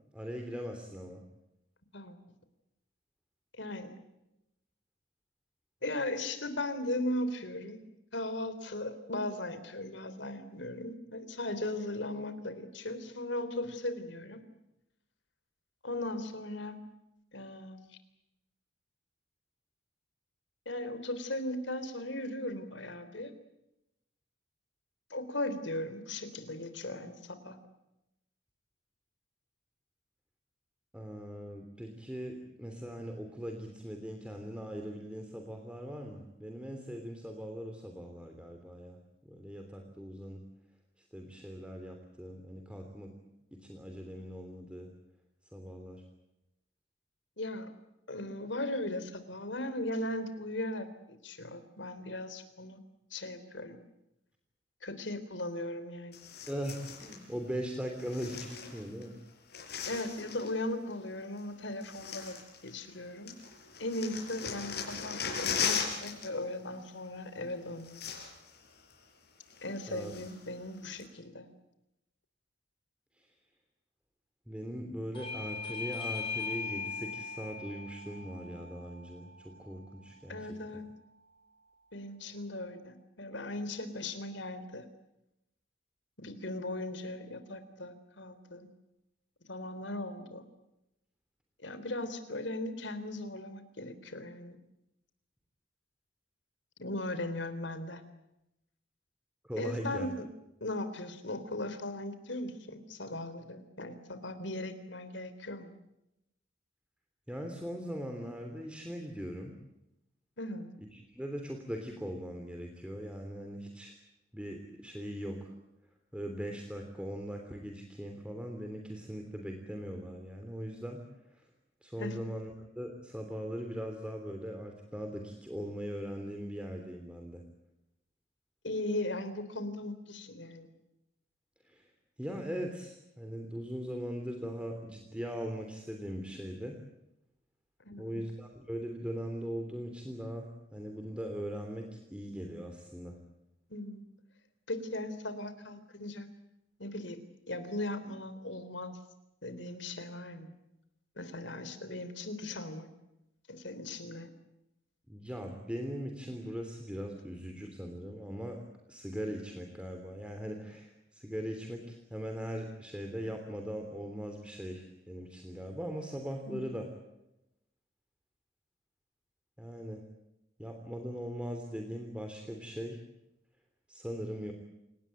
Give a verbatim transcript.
Araya giremezsin ama. Tamam. Yani ya işte ben de ne yapıyorum? Kahvaltı bazen yapıyorum, bazen yapmıyorum. Hani sadece hazırlanmakla geçiyor. Sonra otobüse biniyorum. Ondan sonra e, yani otobüse bindikten sonra yürüyorum bayağı bir. Okula gidiyorum. Bu şekilde geçiyor yani sabah. Aa, peki mesela hani okula gitmediğin, kendine ayırabildiğin sabahlar var mı? Benim en sevdiğim sabahlar o sabahlar galiba ya. Böyle yatakta uzanıp işte bir şeyler yaptığım, hani kalkmak için acelemin olmadığı sabahlar. Ya e, var öyle sabahlar ama genelde uyuyarak geçiyor. Ben birazcık onu şey yapıyorum. Kötüye kullanıyorum yani. O beş dakikanın gitmiyor değil mi? Evet ya da uyanık oluyorum ama telefonda vakit geçiriyorum. En iyisi yani sabah gitmek ve öğleden sonra eve dönmek. En Aa, sevdiğim benim bu şekilde. benim böyle erteleye erteleye yedi sekiz saat uyumuşluğum var ya daha önce. Çok korkunç Evet gerçekten. evet benim için de öyle. Ve ben aynı şey başıma geldi. Bir gün boyunca yatakta kaldığım zamanlar oldu. Ya birazcık böyle hani kendini zorlamak gerekiyor yani. Bunu öğreniyorum ben de. E Kolay sen gelsin. ne yapıyorsun? Okula falan gidiyor musun sabahları? Yani sabah bir yere gitmen gerekiyor mu? Yani son zamanlarda işime gidiyorum. Hı hı. İşimde de çok dakik olmam gerekiyor. Yani hani hiç bir şeyi yok. Böyle beş dakika on dakika gecikeyim falan beni kesinlikle beklemiyorlar yani. O yüzden son zamanlarda sabahları biraz daha böyle artık daha dakik olmayı öğrendiğim bir yerdeyim ben de. İyi yani bu konuda mutlusun yani. Ya evet, hani uzun zamandır daha ciddiye almak istediğim bir şeydi. O yüzden öyle bir dönemde olduğum için daha hani bunu da öğrenmek iyi geliyor aslında. Hı hı. Peki yani sabah kalkınca ne bileyim ya bunu yapmadan olmaz dediğim bir şey var mı? Mesela işte benim için duş almak. E senin için ne? Ya benim için burası biraz üzücü sanırım ama sigara içmek galiba. Yani hani sigara içmek hemen her şeyde yapmadan olmaz bir şey benim için galiba ama Hı sabahları da yani yapmadan olmaz dediğim başka bir şey sanırım yok.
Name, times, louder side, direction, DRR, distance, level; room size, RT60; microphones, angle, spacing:
voice 1, 0.1-1.2 30.9-39.0 39.2-40.4 41.1-43.1 43.5-44.9 45.5-46.0 56.5-59.1 69.9-70.1 74.5-80.4 99.4-100.1 107.3-109.5 110.9-113.9 114.3-115.5 116.1-121.0 121.3-121.4 121.8-127.4 131.7-131.9 132.2-136.8 138.0-143.2 155.1-158.6 158.9-166.9 169.6-170.0 170.6-173.0 173.9-174.5, equal, 5° right, 3 dB, 3.2 m, -40 dB
voice 2, 3.6-4.0 5.8-7.8 8.1-14.4 15.8-16.8 17.3-17.9 20.7-23.3 25.1-27.6 47.4-47.7 48.1-52.8 53.1-53.8 54.8-56.2 59.9-62.4 62.6-63.3 63.8-68.0 69.6-71.5 80.3-80.9 81.9-84.9 86.2-88.7 89.5-90.5 91.6-94.6 96.8-98.0 99.6-100.3 100.6-105.7 110.4-110.7 122.0-122.2 128.6-130.7 137.8-138.2 143.7-144.0 144.7-146.3 146.8-149.0 149.4-150.5 151.2-152.9 153.5-154.3 166.5-166.8, left 1 dB, 75° left, 11 dB, 3.6 m, -38 dB
sound 1, 56.1-57.2 58.0-59.0 59.3-60.6 61.4-61.5 61.8-63.0 63.3-66.3 66.5-66.8 67.5-67.6 67.8-68.6 68.9-69.0 69.5-70.5 71.0-71.1, left 6 dB, 60° left, 6.6 m, -38 dB
Bell / Doorbell, 75.1-80.3, left 5 dB, 30° left, 8.0 m, -40 dB
28.0 x 18.5 x 9.1 m, 0.87 s
head